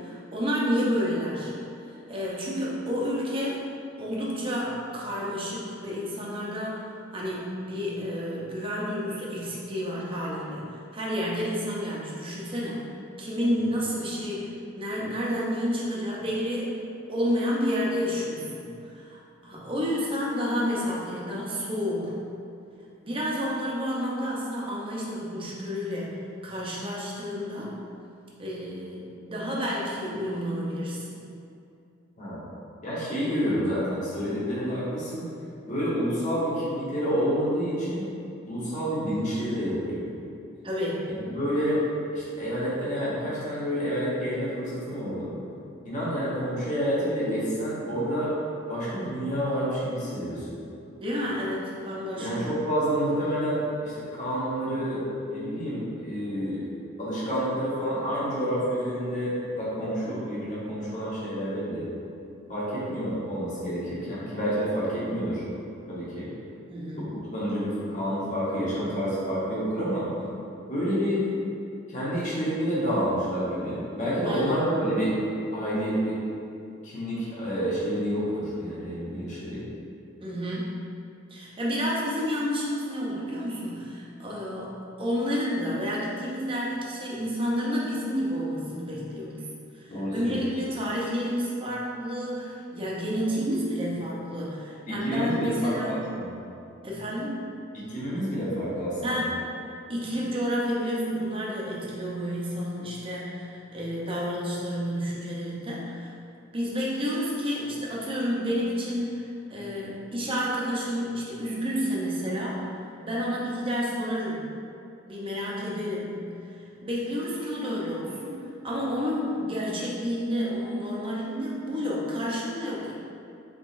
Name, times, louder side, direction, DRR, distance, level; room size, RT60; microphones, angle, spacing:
voice 1, 0.0-1.5 1.8-3.7 4.0-6.8 7.1-12.9 13.2-16.8 17.1-22.1 23.0-27.7 28.4-31.3 40.6-41.1 51.0-52.3 66.7-67.1 74.2-74.7 80.2-80.7 81.3-89.4 89.7-96.0 96.8-97.4 99.0-99.3 99.9-106.1 106.5-112.7 113.0-114.5 115.1-116.2 116.5-122.9, equal, 25° right, -5 dB, 0.6 m, -30 dB
voice 2, 32.8-35.3 35.6-38.1 38.5-40.2 41.1-41.8 42.1-45.3 45.8-48.3 48.7-50.6 52.2-55.0 55.3-56.7 57.0-61.9 62.5-65.4 65.9-66.3 67.0-67.1 67.3-70.1 70.7-71.2 71.9-75.1 75.5-76.2 76.8-79.6 89.9-90.5 94.9-96.4 97.7-99.3, equal, 40° left, -9 dB, 1.1 m, -29 dB
4.0 x 3.7 x 2.5 m, 2.6 s
head